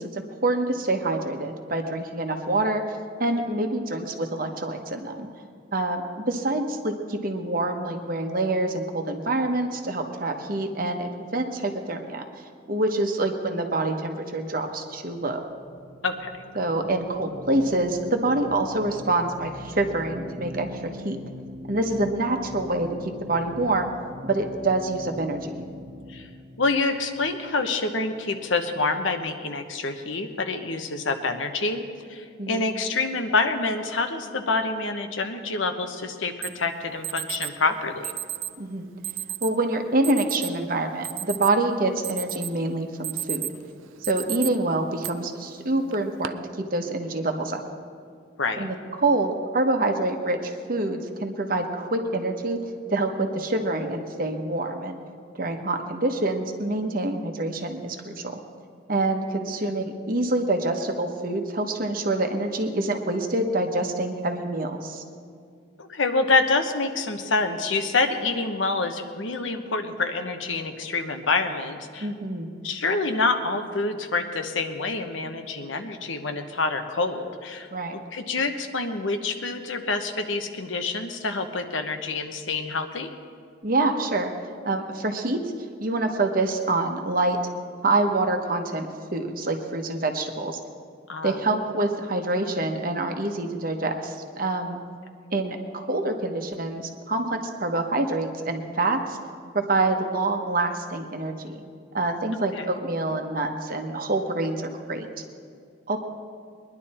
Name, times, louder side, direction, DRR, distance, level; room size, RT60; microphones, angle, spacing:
voice 1, 0.0-2.8 3.2-5.3 5.7-12.2 12.7-15.4 16.6-21.2 21.7-23.9 24.2-25.7 32.4-32.7 38.6-38.9 39.4-43.5 44.0-47.6 48.6-52.6 52.9-55.0 55.3-58.4 58.9-65.0 72.0-72.5 77.7-78.0 83.6-84.3 84.6-85.4 85.8-87.4 87.8-90.6 91.2-94.8 95.3-99.2 99.5-101.6 101.9-105.1 105.9-106.0, right 2 dB, 45° right, 5 dB, 1.1 m, -26 dB
sound 1, 15.2-28.3, left 2 dB, 25° right, 1.0 m, -42 dB
voice 2, 26.6-31.8 32.1-38.1 48.4-48.7 65.8-72.1 72.6-83.1 91.1-91.4 102.6-102.7, left 3 dB, 80° left, 6 dB, 1.1 m, -27 dB
Alarm, 36.4-36.5 37.0-37.5 38.0-38.5 39.0-39.5 40.0-40.5 40.9-41.7 42.0-42.6 42.9-43.6 44.0-44.5 45.0-45.1 45.9-46.3, right 12 dB, 85° right, 0.5 m, -32 dB
21.5 x 11.0 x 4.4 m, 2.3 s
head